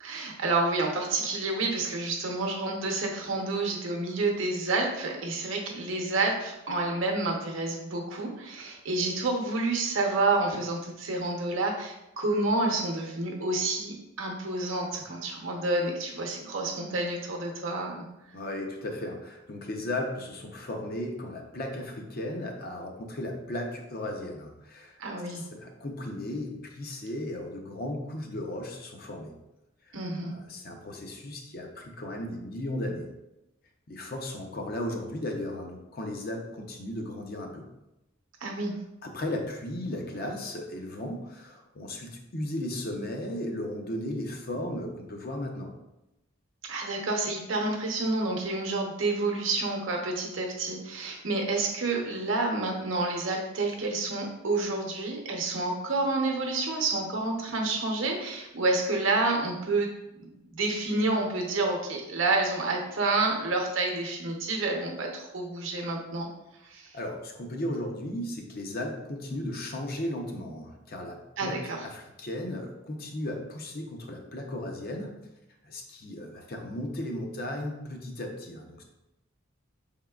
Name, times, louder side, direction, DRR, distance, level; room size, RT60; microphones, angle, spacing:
voice 1, 0.0-18.0 25.0-25.4 29.9-30.3 38.4-38.8 46.6-66.3 66.6-66.9 71.4-71.9, right 2 dB, 65° right, 1 dB, 0.8 m, -29 dB
voice 2, 18.3-25.0 25.3-29.3 29.9-33.1 33.9-37.7 39.0-45.7 66.9-75.1 75.6-78.8, left 1 dB, 45° left, 2 dB, 0.6 m, -35 dB
5.0 x 3.6 x 2.3 m, 0.93 s
head